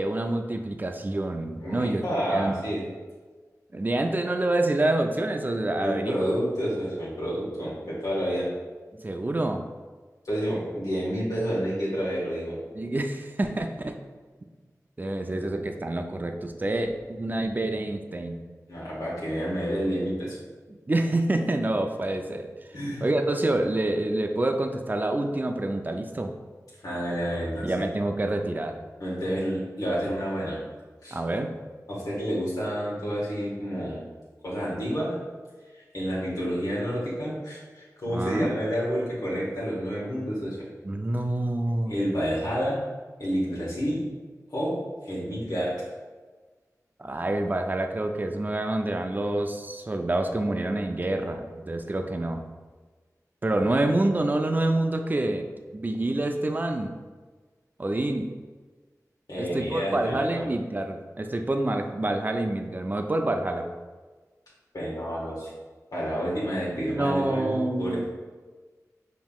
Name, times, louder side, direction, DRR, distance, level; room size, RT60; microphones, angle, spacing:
voice 1, 0.0-2.0 2.3-2.6 3.7-6.2 8.9-9.6 12.8-14.0 15.0-18.4 20.9-22.5 23.0-26.3 27.6-28.8 31.1-31.5 38.1-38.5 40.8-42.0 47.0-52.4 53.4-55.5 55.7-56.9 57.8-58.3 59.4-63.7 66.7-68.0, right 2 dB, 30° right, 5 dB, 0.4 m, -27 dB
voice 2, 1.6-2.8 5.7-8.5 10.2-12.6 18.7-20.4 22.7-23.1 26.8-27.7 29.0-30.6 31.0-31.2 31.9-34.0 34.4-35.2 35.7-40.6 41.9-42.8 43.2-44.0 44.5-44.8 45.0-45.7 53.5-53.7 59.3-60.4 64.7-65.5 65.9-68.0, equal, 80° left, -7 dB, 1.4 m, -29 dB
5.4 x 3.0 x 2.3 m, 1.4 s
wide cardioid pair, 45°, 6 cm